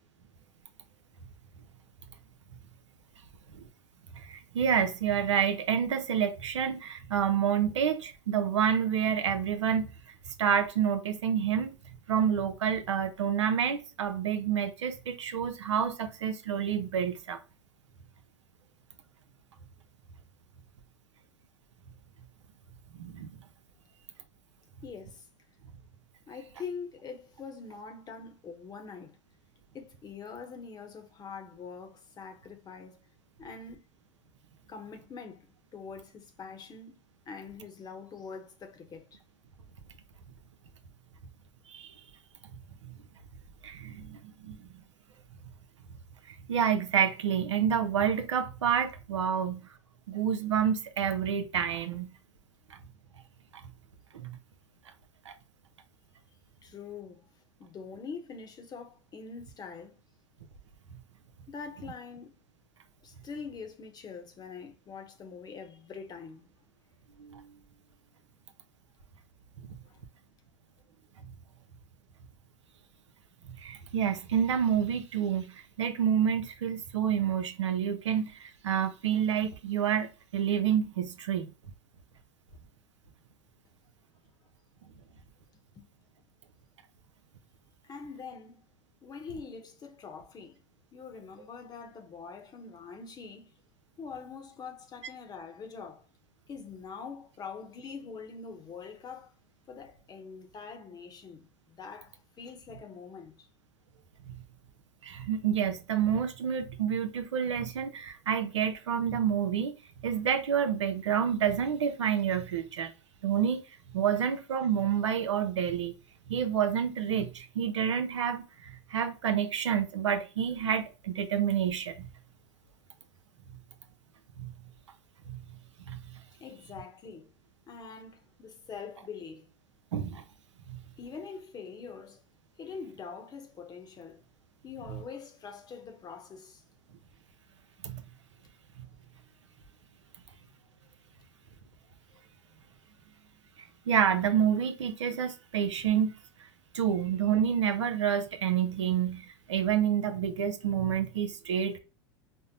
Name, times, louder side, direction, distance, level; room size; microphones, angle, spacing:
voice 1, 4.1-9.9 10.4-11.8 12.1-17.4 23.0-23.3 41.7-41.9 43.6-44.7 46.5-49.7 50.1-52.1 54.1-54.4 55.3-55.4 67.2-67.4 73.6-81.5 105.0-109.7 110.0-112.9 113.2-113.6 113.9-115.9 116.3-122.1 124.4-124.5 125.3-125.4 125.9-126.0 129.9-130.2 130.7-130.8 137.8-138.0 143.9-146.1 146.7-151.8, right 8 dB, 85° right, 0.6 m, -28 dB
voice 2, 24.8-25.3 26.3-29.2 29.7-33.0 33.4-33.9 34.7-35.5 35.7-39.2 56.6-57.3 57.6-60.0 61.5-62.4 63.0-66.5 69.8-70.0 85.7-85.8 87.8-88.6 89.0-90.6 90.9-93.5 94.0-96.0 96.5-99.3 99.7-103.5 126.4-127.3 127.7-129.5 131.0-132.2 132.6-134.2 134.6-136.6 142.1-142.2, left 5 dB, 25° left, 0.8 m, -44 dB
5.2 x 2.0 x 2.7 m
hypercardioid pair, 95°, 15 cm